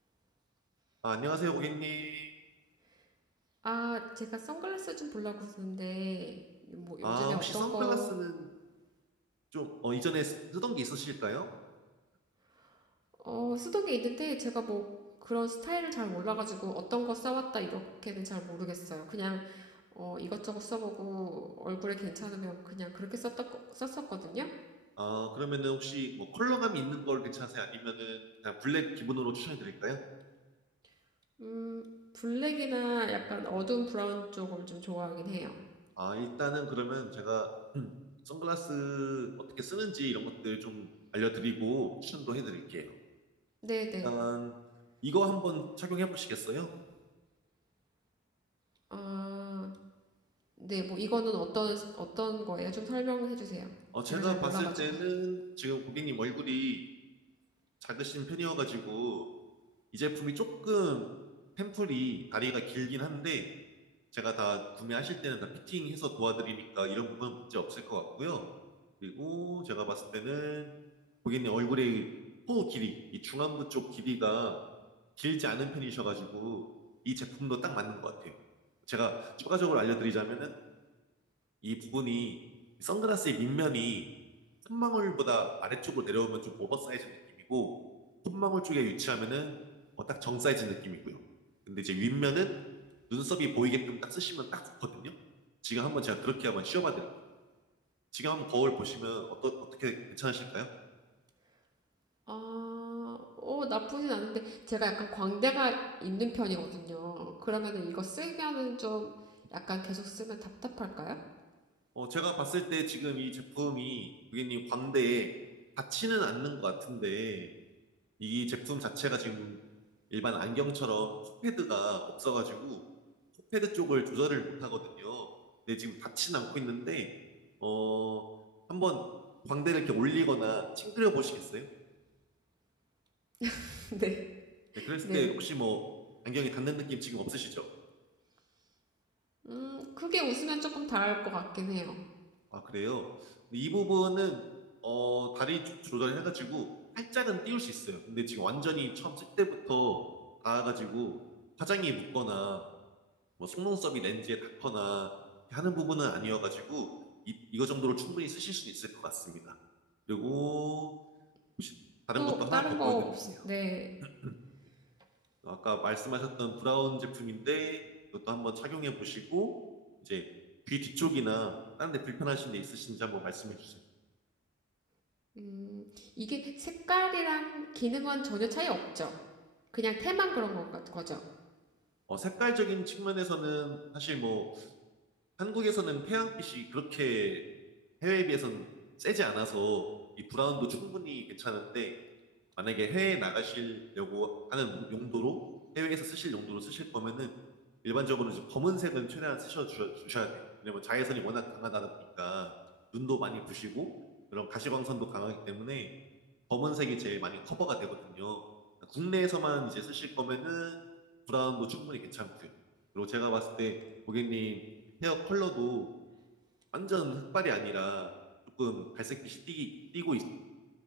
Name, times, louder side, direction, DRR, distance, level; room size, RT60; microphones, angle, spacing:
voice 1, 1.0-2.3 7.0-8.5 9.5-11.5 25.0-30.0 36.0-37.9 38.3-39.3 39.6-42.9 44.0-44.5 45.0-46.7 53.9-56.9 57.8-59.3 59.9-61.1 61.6-63.5 64.1-68.4 69.0-70.7 71.2-72.1 72.5-72.9 73.2-74.6 75.2-76.6 77.1-78.3 78.9-80.5 81.6-82.4 82.8-84.1 84.7-87.2 87.5-87.7 88.2-89.6 90.1-91.2 91.7-92.5 93.1-95.1 95.6-97.1 98.1-99.5 99.8-100.7 112.0-115.3 115.8-117.5 118.2-119.6 120.1-121.1 121.4-122.8 123.5-125.3 125.7-127.1 127.6-128.2 128.7-129.0 129.4-131.7 134.8-135.9 136.2-137.7 142.5-144.4 144.8-146.7 147.0-150.0 150.4-151.2 151.6-152.6 153.4-155.1 155.5-156.9 157.3-159.5 160.1-160.9 161.6-161.7 162.1-162.9 164.2-164.3 165.4-167.8 168.3-169.5 170.1-170.3 170.7-173.7 182.1-184.7 185.4-187.4 188.0-188.7 189.0-189.9 190.3-191.9 192.6-195.4 195.8-197.3 197.8-201.9 202.2-202.5 202.9-203.9 204.3-205.9 206.5-208.4 208.9-210.8 211.3-212.5 212.9-213.8 214.1-214.6 215.0-215.9 216.7-218.1 218.6-220.2, right 3 dB, 60° right, 8 dB, 0.8 m, -34 dB
voice 2, 3.6-6.4 6.7-8.1 13.2-14.8 15.2-24.5 31.4-31.8 32.1-35.6 43.6-44.1 48.9-49.8 50.6-53.7 54.1-55.0 102.3-109.1 109.5-111.2 133.4-134.2 134.7-135.3 139.4-142.0 162.2-163.9 175.4-179.1 179.7-181.2, right 1 dB, 20° right, 5 dB, 1.0 m, -36 dB
19.5 x 7.2 x 5.1 m, 1.2 s
head